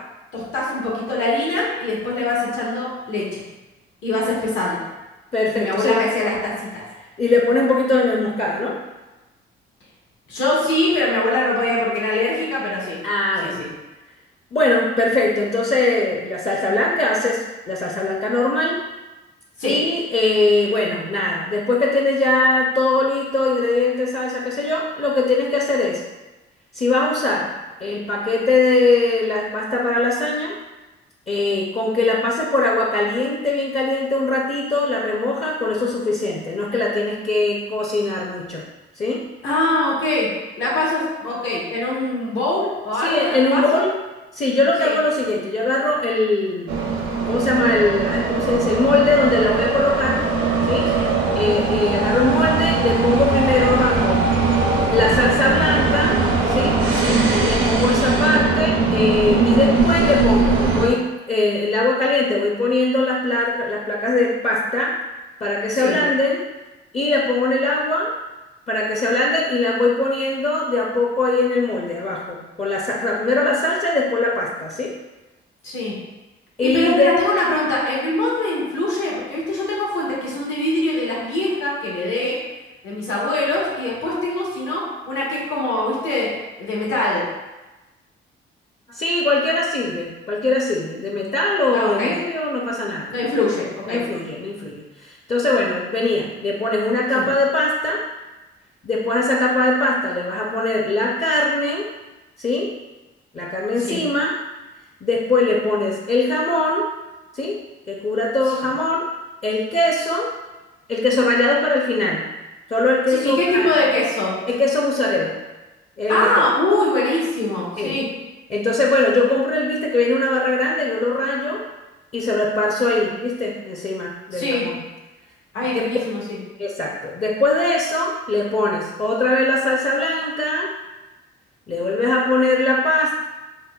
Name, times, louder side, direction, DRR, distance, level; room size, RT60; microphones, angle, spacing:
voice 1, 0.3-3.4 4.0-4.8 5.5-6.8 10.3-13.0 13.4-13.7 19.6-19.8 39.4-40.3 40.6-43.8 44.8-44.9 50.9-51.1 56.9-57.2 65.7-66.0 75.6-75.9 76.6-82.3 82.8-86.3 86.6-87.2 91.7-92.1 93.1-94.0 97.1-97.2 103.8-104.0 113.1-114.3 116.1-118.1 124.3-124.7 125.5-126.2, left 2 dB, 75° left, -6 dB, 1.3 m, -22 dB
voice 2, 5.3-6.0 7.2-8.8 13.0-13.6 14.5-18.8 19.6-26.0 26.7-27.5 27.8-30.5 31.3-38.6 39.0-39.2 43.0-44.0 44.3-46.9 47.3-50.2 50.6-50.9 51.3-54.2 54.9-56.2 56.5-56.8 57.4-65.0 65.4-66.4 66.9-68.1 68.7-75.0 76.6-77.2 88.9-93.1 93.9-98.0 98.8-101.9 102.4-102.7 103.3-104.4 105.0-106.9 107.3-107.6 107.9-109.1 109.4-110.3 110.9-112.3 112.7-113.7 114.5-115.4 116.0-116.5 117.8-118.0 118.5-121.6 122.1-124.8 125.7-125.9 126.6-130.7 131.7-133.3, left 2 dB, 30° left, -3 dB, 0.5 m, -21 dB
sound 1, 46.7-60.9, right 4 dB, 80° right, 0.7 m, -20 dB
5.3 x 2.1 x 2.3 m, 1.1 s
cardioid pair, 90°, 20 cm